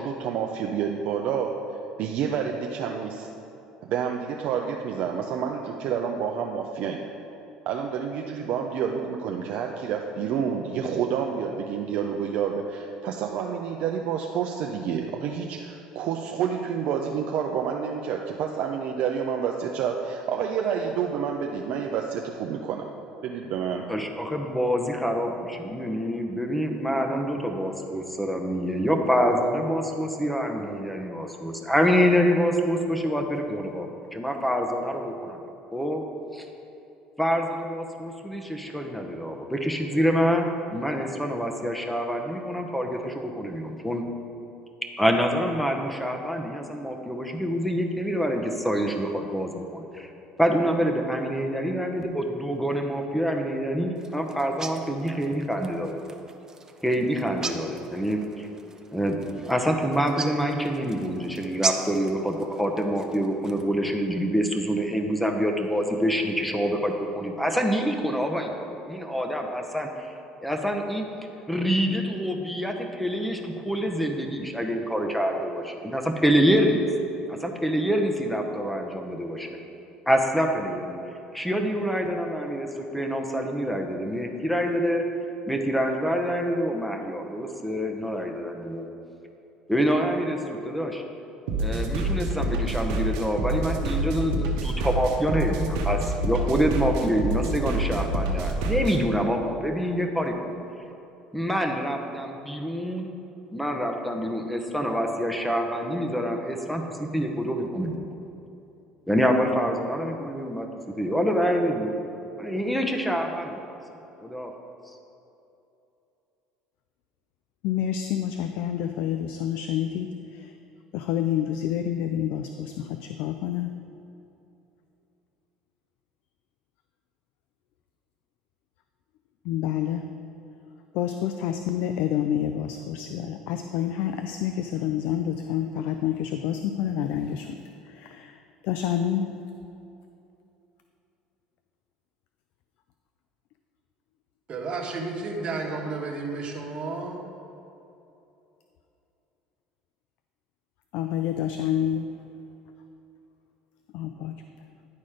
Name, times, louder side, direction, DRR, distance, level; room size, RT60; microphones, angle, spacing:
voice 1, 0.0-1.6 2.0-3.3 3.9-7.0 7.7-22.9 23.2-23.8, right 7 dB, 65° right, 1 dB, 0.6 m, -29 dB
voice 2, 23.9-35.4 35.7-36.0 36.3-36.5 37.2-44.0 45.0-50.1 50.4-56.0 56.8-58.5 58.9-70.1 70.4-71.1 71.5-76.8 77.3-79.6 80.1-81.0 81.3-85.0 85.5-88.9 89.7-91.0 91.6-100.6 101.3-103.1 103.5-108.0 109.1-111.9 112.4-113.8 114.2-114.5, equal, 5° left, 3 dB, 0.9 m, -26 dB
Birds at Feeder, 53.9-63.7, right 4 dB, 20° right, 0.6 m, -38 dB
sound 1, 91.5-99.0, right 1 dB, 85° right, 1.0 m, -27 dB
voice 3, 117.6-120.5 120.9-123.7 129.4-130.0 130.9-137.6 137.8-138.4 138.6-139.3 150.9-152.1 153.9-154.3, left 10 dB, 70° left, 7 dB, 0.4 m, -28 dB
voice 4, 144.5-147.2, right 3 dB, 40° right, 0 dB, 1.4 m, -32 dB
10.5 x 4.2 x 4.9 m, 2.9 s
supercardioid pair, 90°, 3 cm